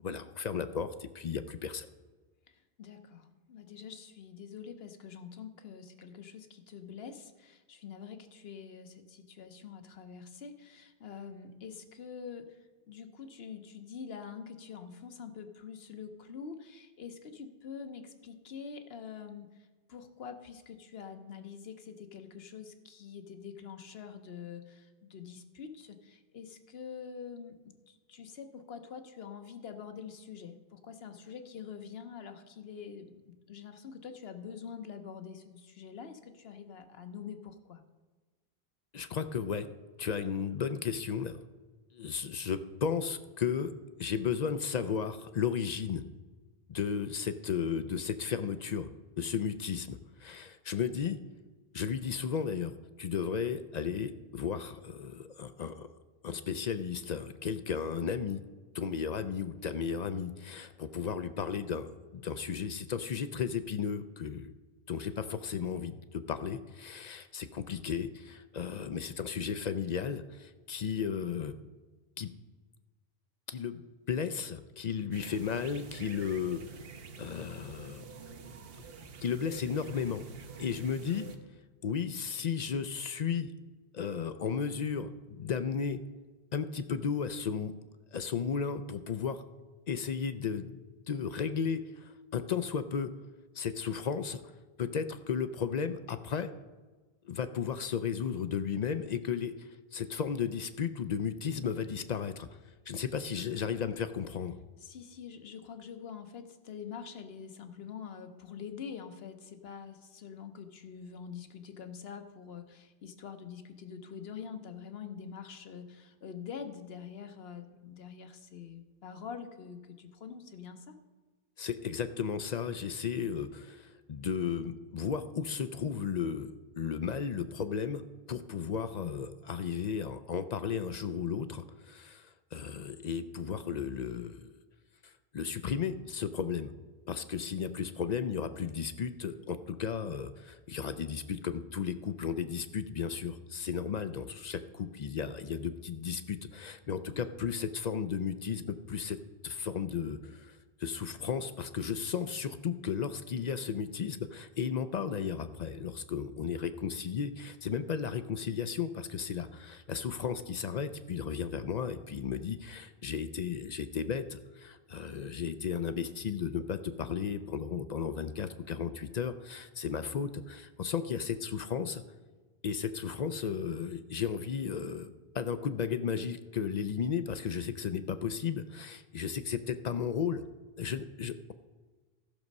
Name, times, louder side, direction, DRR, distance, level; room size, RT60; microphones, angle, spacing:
voice 1, 0.0-1.9 38.9-39.7 40.0-41.4 41.9-43.7 44.0-46.0 46.7-48.9 49.2-51.2 51.7-52.7 53.0-55.9 56.2-58.4 58.7-64.5 64.9-71.6 72.2-72.3 73.5-76.8 77.2-78.1 79.2-80.2 80.6-81.3 81.8-83.5 83.9-86.0 86.5-87.7 88.1-89.4 89.9-93.1 93.5-94.5 94.8-96.5 97.2-102.5 102.9-104.6 121.6-128.0 128.3-134.5 135.0-136.7 137.1-149.2 149.4-172.0 172.6-180.4 180.8-181.5, left 7 dB, 55° left, 11 dB, 0.5 m, -34 dB
voice 2, 2.5-12.6 12.9-37.8 103.3-103.6 104.8-121.0, left 7 dB, 70° left, 8 dB, 1.1 m, -45 dB
sound 1, 75.1-81.4, right 5 dB, 65° right, 1.0 m, -47 dB
14.0 x 6.3 x 5.3 m, 1.3 s
omnidirectional pair, 1.1 m